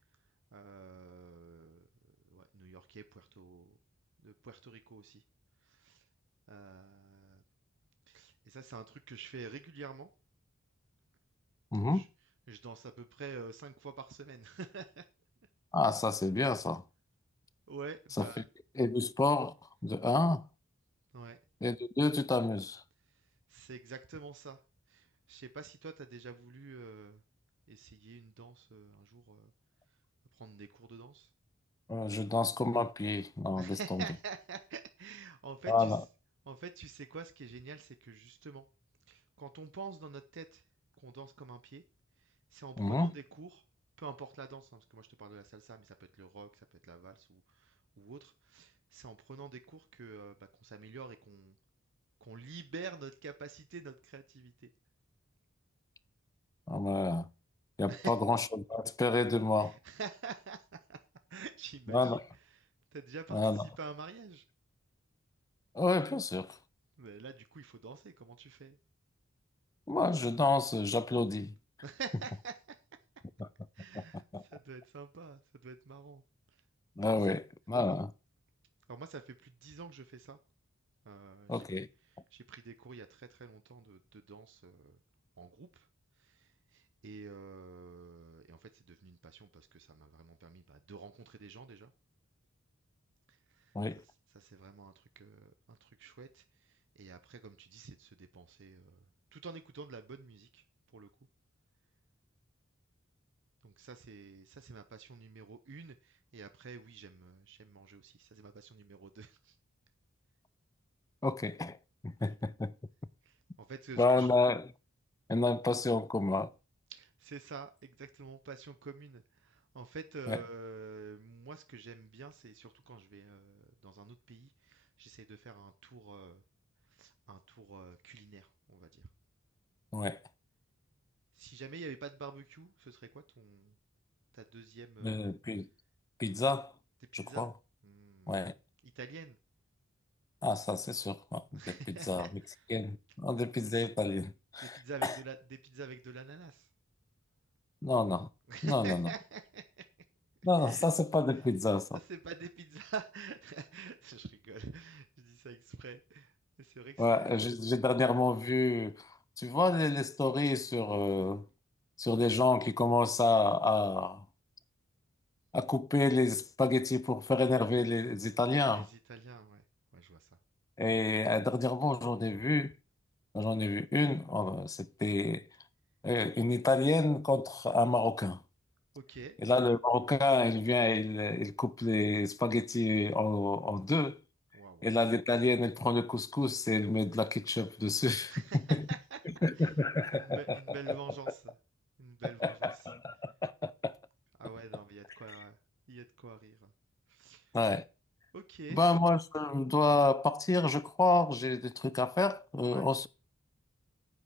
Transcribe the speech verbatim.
Euh, ouais, New-Yorkais, Puerto, de Puerto Rico aussi. Euh, et ça, c'est un truc que je fais régulièrement. Mhm. Je, je danse à peu près euh, cinq fois par semaine. Ah, ça, c'est bien, ça. Ouais, Ça bah, fait et du sport, de un, ouais, et de deux, tu t'amuses. c'est exactement ça. Je sais pas si toi, t'as déjà voulu euh, essayer une danse euh, un jour, euh, prendre des cours de danse. Euh, je danse comme un pied. Non, laisse tomber. En fait, tu, s- Voilà. en fait, tu sais quoi, ce qui est génial, c'est que justement, quand on pense dans notre tête qu'on danse comme un pied, c'est en prenant Mhm. des cours, peu importe la danse, hein, parce que moi je te parle de la salsa, mais ça peut être le rock, ça peut être la valse ou, ou autre, c'est en prenant des cours que euh, bah, qu'on s'améliore et qu'on qu'on libère notre capacité, notre créativité. Il n'y a pas grand-chose à espérer de moi. J'imagine. Voilà. T'as déjà Voilà. participé à un mariage? Oui, bien sûr. Mais là, du coup, il faut danser. Comment tu fais? Moi, je danse, j'applaudis. Ça doit être sympa, ça doit être marrant. Ah oui, Ça- voilà. Alors moi, ça fait plus de dix ans que je fais ça. Euh, j'ai Ok. pris, j'ai pris des cours il y a très très longtemps de, de danse euh, en groupe. Et, euh, et en fait, c'est devenu une passion parce que ça m'a vraiment permis bah, de rencontrer des gens déjà. Ça, Oui. c- ça, c'est vraiment un truc, euh, un truc chouette. Et après, comme tu dis, c'est de se dépenser euh, tout en écoutant de la bonne musique, pour le coup. Donc ça, c'est ça, c'est ma passion numéro une. Et après, oui, j'aime euh, j'aime manger aussi. Ça, c'est ma passion numéro deux. Ok. En fait, ce que Ben, je... on a, on a une passion en commun. c'est ça, exactement, passion commune. En fait, Ouais. euh, moi, ce que j'aime bien, c'est surtout quand je vais euh, dans un autre pays, j'essaie de faire un tour, euh, un tour euh, culinaire, on va dire. Ouais. Si jamais il n'y avait pas de barbecue, ce serait quoi ton ta deuxième euh, Euh, puis, pizza, des je pizzas? crois. Hmm, Ouais. italienne. Ah, ça, c'est sûr. Ouais. Des pizzas mexicaines. Non, des pizzas italiennes. Des pizzas avec de la, des pizzas avec de l'ananas. Non, non. Non, non, non. Non, non, ça, c'est pas des pizzas, Ça, ça. c'est pas des pizzas. Je rigole. Je dis ça exprès. Mais c'est vrai que Ouais, c'est. j'ai j'ai dernièrement vu, tu vois, les, les stories sur, euh, sur des gens qui commencent à, à, à couper les spaghettis pour faire énerver les Italiens. Les Italiens, ouais. Ouais, je vois ça. Et euh, dernièrement, j'en ai vu, j'en ai vu une, euh, c'était euh, une Italienne contre un Marocain. Ok. Et là, le Marocain, il vient, il, il coupe les spaghettis en, en deux. Waouh. Et là, l'Italienne, elle prend le couscous et elle met de la ketchup dessus. Une, be- une belle vengeance. Une belle vengeance. Ah ouais, non, mais il y a de quoi, il y a de quoi rire. Ouais. Ok. Ben, moi, je dois partir, je crois. J'ai des trucs à faire. Euh, Ouais. on se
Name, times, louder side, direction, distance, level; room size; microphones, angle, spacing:
voice 1, 0.5-1.9 2.3-3.8 4.2-5.2 5.6-6.1 6.5-7.4 8.1-10.1 11.9-12.1 12.5-15.1 17.7-18.5 21.1-21.4 23.1-24.6 24.9-27.2 27.7-29.5 30.3-31.3 33.5-36.0 36.5-38.6 39.1-40.6 41.0-41.8 42.2-43.6 44.0-51.6 52.2-54.7 57.9-58.2 59.6-61.0 61.3-62.2 62.5-64.4 67.0-68.8 71.8-73.0 73.7-76.2 76.5-76.6 77.1-77.4 78.9-80.4 81.0-81.8 82.0-85.0 85.4-85.9 86.2-91.9 93.3-99.1 99.3-100.6 100.9-101.1 103.6-109.6 113.2-114.3 116.9-126.4 126.9-129.1 131.3-133.7 134.3-135.2 137.1-137.5 137.8-138.4 138.9-139.4 141.5-142.7 144.7-146.7 148.5-149.8 150.6-150.8 151.4-151.5 151.9-156.3 156.6-157.4 168.7-169.6 169.9-170.4 170.8-170.9 178.9-179.4 184.5-184.9 188.3-189.2 189.6-189.8 190.1-191.6 192.0-192.9 193.2-193.3 194.4-195.6 195.9-196.7 197.1-197.6 198.3-198.8 202.7-202.9, right 5 dB, 60° right, 0.6 m, -48 dB
voice 2, 11.7-12.0 15.7-16.8 18.2-18.3 18.8-19.5 19.8-20.4 21.6-22.8 31.9-34.0 35.7-36.0 42.8-43.1 56.7-57.3 57.8-58.4 58.7-59.8 61.9-62.2 63.3-63.6 65.7-66.6 69.9-71.5 73.4-73.5 73.9-74.0 74.3-74.4 77.0-78.1 81.5-81.9 93.7-94.0 111.2-111.8 112.0-112.7 114.0-114.7 115.3-116.5 120.3-120.4 129.9-130.2 135.0-135.7 136.2-136.7 137.1-137.5 138.3-138.5 140.4-141.6 141.9-142.3 142.7-145.1 147.8-148.3 148.6-149.1 150.4-152.0 157.0-161.4 162.0-164.3 165.5-168.9 170.8-172.7 173.3-175.4 176.0-178.4 179.4-184.2 184.8-188.3 188.7-188.8 189.4-190.4 190.9-191.0 192.4-194.0 197.5-197.8 198.7-203.1, left 2 dB, 15° left, 0.4 m, -30 dB
9.8 x 8.6 x 4.6 m
head